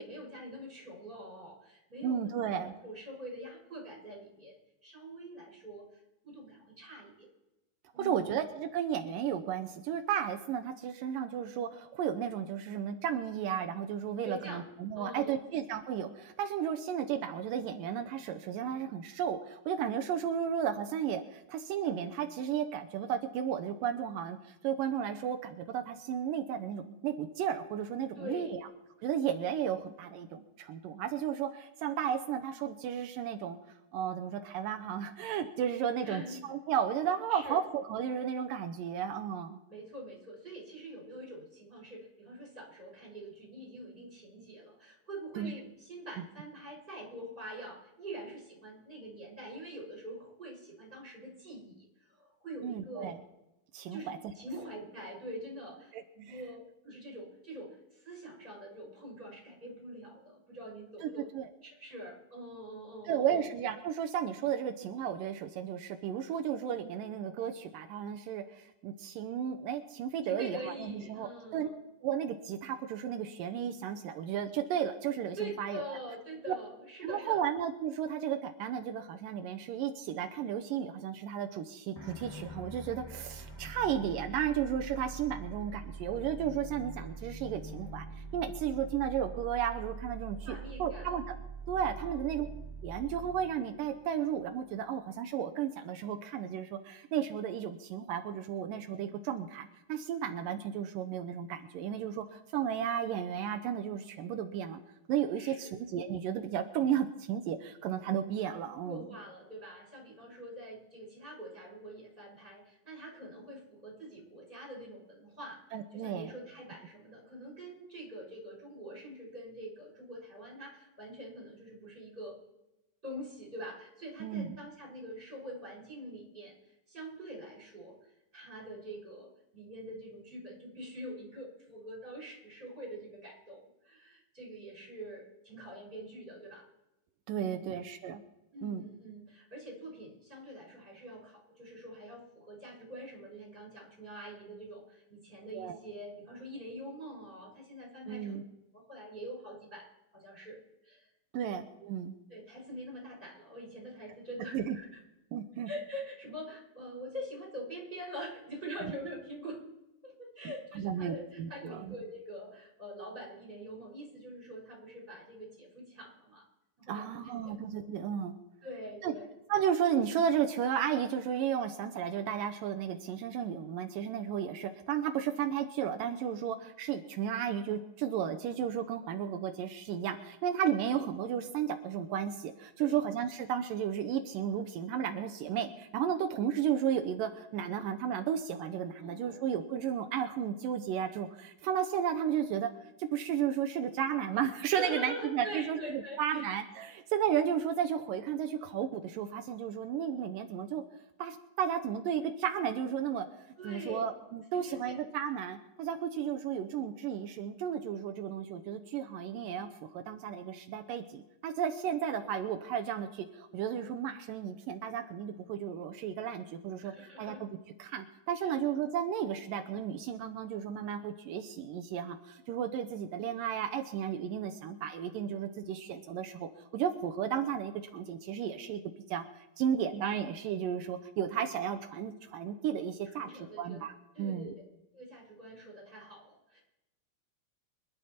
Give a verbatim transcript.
没有家里那么穷了哦，没有嗯，那么多这对。种社会的压迫感在里面，稍微来说互动感会差一点。或者我觉得其嗯。实跟演员也有关系，就是大 S 呢，她其实身上就是说会有那种就是什么仗义啊，然后就是说为了可能倔强，朋友啊哎，对，嗯。倔强会有。但是就是新的这版，我觉得演员呢，他首首先他是很瘦，我就感觉瘦瘦弱弱的，好像也他心里面他其实也感觉不到，就给我的这个观众好像作为观众来说，我感觉不到他心内在的那种那股劲儿，或者说那种力对。量。我觉得演员也有很大的一种程度，而且就是说像大 S 呢，她说的其实是那种，呃，怎么说，台湾哈，就是说那种腔调，我觉得，哦，好是。符合就是那种感觉，嗯。没错没错，所以其实有没有一种情况是，比方说小时候看这个剧，你已经有一定情节了，会不对。会新版嗯。翻拍再多花样，依然是喜欢那个年代？因为有的时候会喜欢当时的记忆，会有一嗯，个对，就是情怀在。情怀在，对，真的，很多就是这种这种思想上的这种碰撞是改变不了的，不知道你懂不懂？对对对。是不是？嗯嗯对，嗯。我也是这样。就是说像你说的这个情怀，我觉得首先就是比如说就是说里面的那个歌曲吧，它好像是，嗯，情诶，情非情非得已哈，那个得已，时候对，嗯。我那个吉他或者说那个旋律一响起来，我就觉得就对了，就是流星对花园。的对的，是的是的。然后后来呢，就是说它这个改编的这个好像里面是一起来看流星雨，好像是它的主题主题曲哈，我就觉得差一点，当然就是说是它新版的这种感觉。我觉得就是说像你讲的其实是一个情怀，你每次就说听到这首歌呀，或者说看到这种剧，画面感。或者他们的对，他们的那种语言就会会让你带带入，然后觉得，哦，好像是我更小的时候看的，就是说那时候的一种情怀，或者说我那时候的一个状态。那新版的完全就是说没有那种感觉，因为就是说氛围呀，演员呀，真的就是全部都变了。可能有一些情节，你觉得比较重要的情节，可能它都变了，嗯。弱化了，对吧？像比方说在这个其他国家如果也翻拍，那它可能会符合自己国家的那种文化，哎，就像您对。说泰版什么的，可能跟这个这个中国，甚至跟这个中国台湾，它完全可能就是不是一个东西，对吧？所以它在嗯。当下的那个社会环境里面，相对来说，它的这个里面的这种剧本就必须有一个符合当时社会的这个改动，这个也是挺考验编剧的，对吧？对对对，嗯，是，嗯。嗯嗯，而且作品相对来说还是要考就是说还要符合价值观什么，就像你刚讲琼瑶阿姨的这种以前的一对。些，比方说《一帘幽梦》哦，它现在翻拍成嗯。后来也有好几版，好像是。对，嗯，嗯。对，台词没那么大胆了，我以前的台词真的什么，呃，我最喜欢走边边了，就不知道你有没有听过？就好像没有是它的听过。它有一个这个，呃，老版的《一帘幽梦》，意思就是说他不是把这个姐夫抢了嘛，后来他哦，姐夫对对对，嗯。对，对对。那就是说你说的这个琼瑶阿姨就是运用想起来就是大家说的那个《情深深雨蒙蒙》，其实那时候也是当然它不是翻拍剧了，但是就是说是以琼瑶阿姨就制作的，其实就是说跟《还珠格格》其实是一样。因为它里面有很多就是三角的这种关系，就是说好像是当时就是依萍、如萍，她们两个是姐妹，然后呢，都同时就是说有一个男的，好像他们俩都喜欢这个男的，就是说有过这种爱恨纠结啊，这种。放到现在他们就觉得这不是就是说是个渣男吗？说那个男主角就对说是个对对。渣男。现在人就是说再去回看、再去考古的时候，发现就是说那个里面怎么就大大家怎么对一个渣男就是说那么怎么说，对，嗯，都喜欢一个渣男，大家会去就是说有这种质疑声，真的就是说这个东西，我觉得剧好一定也要符合当下的一个时代背景。那在现在的话，如果拍了这样的剧，我觉得就是说骂声一片，大家肯定都不会就是说是一个烂剧，或者说大家都不去看。但是呢，就是说在那个时代，可能女性刚刚就是说慢慢会觉醒一些哈，就是说对自己的恋爱呀、爱情呀有一定的想法，有一定就是自己选择的时候，我觉得符合当下的一个场景，其实也是一个比较经典，当然也是就是说有它想要传传递的一些价传承的这个值观吧，对对对，嗯。这个价值观说得太好了。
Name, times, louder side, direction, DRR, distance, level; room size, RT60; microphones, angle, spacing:
voice 1, 0.0-4.5 4.8-5.8 6.2-7.3 7.9-8.3 14.2-14.7 14.9-15.5 28.2-28.6 36.0-36.4 37.3-37.6 39.7-53.1 53.9-61.3 61.6-63.4 70.2-71.7 75.4-77.4 90.4-91.1 92.0-92.3 105.3-105.7 108.8-115.6 115.9-122.4 123.0-126.6 126.9-136.7 137.3-137.8 138.5-148.4 148.7-151.1 151.4-151.5 152.3-154.9 155.7-159.6 160.0-166.4 166.8-167.8 168.6-169.3 182.8-183.0 189.0-189.4 194.7-196.4 203.6-204.0 204.5-204.8 216.8-217.4 218.4-218.6 233.2-233.8 234.1-234.5 234.9-236.6, right 1 dB, 15° right, -2 dB, 5.5 m, -45 dB
voice 2, 2.0-2.7 8.0-24.4 24.6-28.6 29.0-33.6 33.9-37.6 37.9-39.6 45.4-45.5 52.6-53.2 53.7-54.2 55.9-56.0 61.0-61.5 63.1-71.7 72.0-75.8 77.0-88.1 88.3-90.4 90.8-91.4 91.7-92.5 92.8-104.8 105.1-109.0 115.7-116.3 124.2-124.6 137.3-138.2 138.6-138.8 145.5-145.8 148.1-148.4 151.3-152.1 154.5-154.8 155.3-155.7 160.8-161.9 166.9-168.3 169.0-169.1 169.5-192.7 193.0-200.8 201.2-203.3 203.6-217.5 217.8-228.8 229.1-229.2 229.6-233.3 233.6-234.5, right 9 dB, 85° right, 4 dB, 2.5 m, -33 dB
sound 1, 81.9-94.7, right 4 dB, 10° left, 1.2 m, -44 dB
25.0 x 11.0 x 4.3 m, 0.92 s
omnidirectional pair, 3.9 m